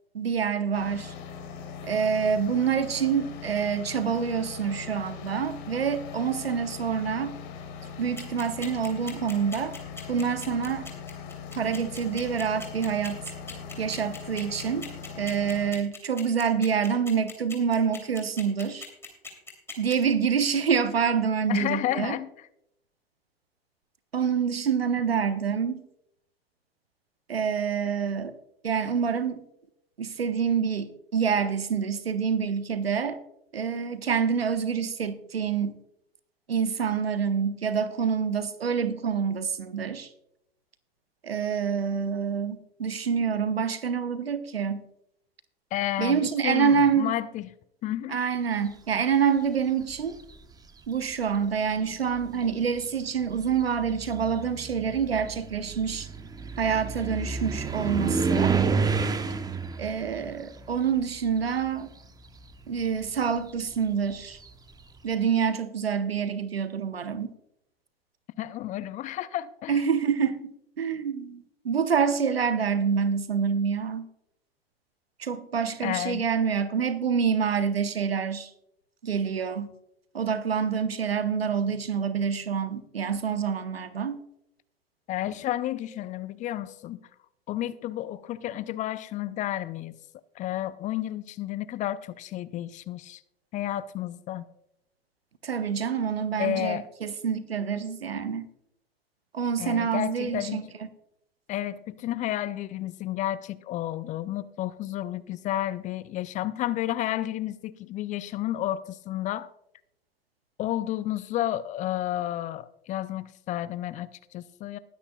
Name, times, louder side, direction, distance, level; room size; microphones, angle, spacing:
voice 1, 0.1-1.1 1.8-7.3 8.0-9.8 10.1-10.9 11.5-13.2 13.8-14.9 15.2-18.9 19.8-22.2 24.1-25.8 27.3-28.4 28.6-29.5 30.0-33.2 33.5-35.8 36.5-40.1 41.2-44.9 46.0-47.1 48.1-50.2 50.9-56.1 56.6-58.6 59.8-61.9 62.7-64.4 65.0-67.3 69.7-70.5 70.8-74.1 75.2-78.5 79.0-79.8 80.1-84.2 95.4-98.5 99.3-100.7, right 6 dB, 80° right, 0.9 m, -27 dB
sound 1, 0.7-15.7, left 6 dB, 55° left, 2.5 m, -41 dB
sound 2, 8.2-19.9, left 3 dB, 10° left, 2.9 m, -40 dB
voice 2, 21.5-22.3 45.7-47.5 47.8-48.2 68.4-69.8 75.8-76.2 85.1-87.0 87.5-90.0 90.4-93.2 93.5-94.5 96.4-96.9 99.6-100.7 101.5-109.5 110.6-114.8, left 13 dB, 25° left, 0.4 m, -31 dB
sound 3, 49.8-50.4 51.3-51.4 52.0-61.9 62.2-64.8, right 5 dB, 15° right, 0.8 m, -31 dB
20.0 x 9.6 x 2.3 m
figure-of-eight pair, 85°, 30 cm